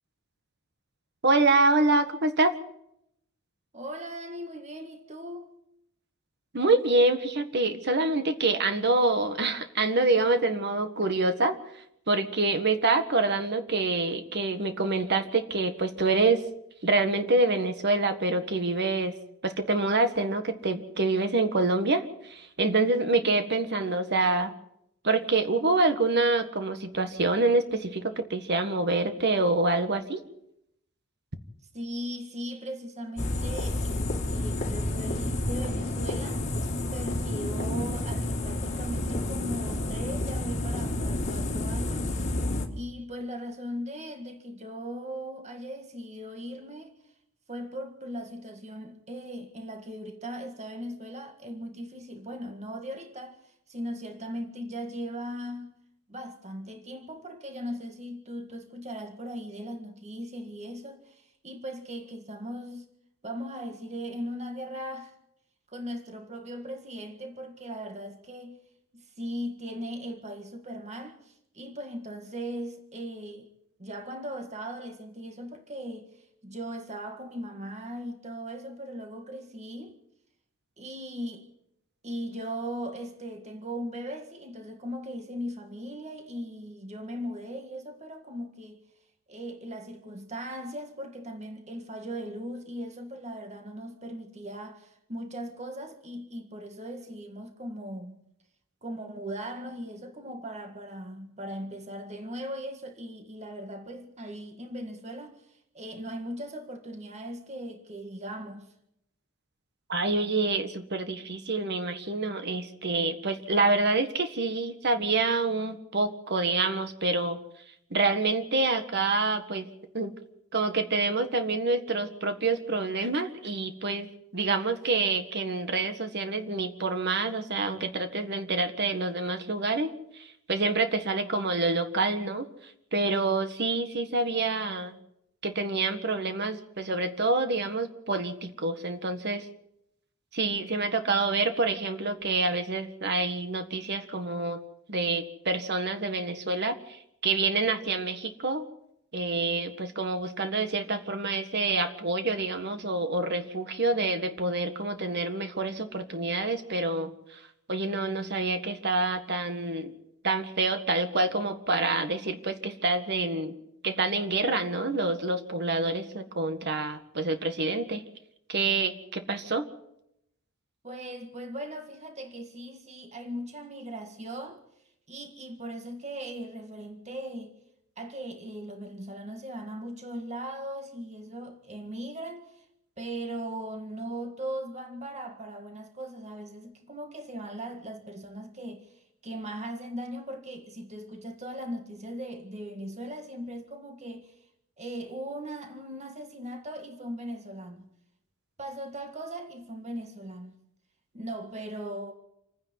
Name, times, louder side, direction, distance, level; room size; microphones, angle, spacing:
voice 1, 1.2-2.5 6.5-16.4 16.8-19.1 19.4-24.5 25.0-30.2 109.9-117.4 117.9-119.7 119.9-120.1 120.5-132.5 132.9-135.0 135.4-139.5 140.3-144.6 144.9-148.7 149.1-157.4 157.7-159.9 160.2-163.6 163.8-168.0 168.5-169.7, right 3 dB, 55° right, 1.7 m, -27 dB
voice 2, 3.7-5.5 31.7-36.4 36.9-42.1 42.7-47.0 47.5-55.8 56.1-62.9 63.2-65.2 65.7-68.6 68.9-73.5 73.8-80.0 80.8-81.5 82.0-88.8 89.3-98.2 98.8-108.7 170.8-174.6 175.1-177.5 178.0-182.6 183.0-188.9 189.2-194.3 194.8-197.9 198.6-200.5 201.1-202.1, equal, 35° right, 1.8 m, -38 dB
sound 1, 33.2-42.7, left 1 dB, 35° left, 2.4 m, -30 dB
27.5 x 9.9 x 9.5 m
head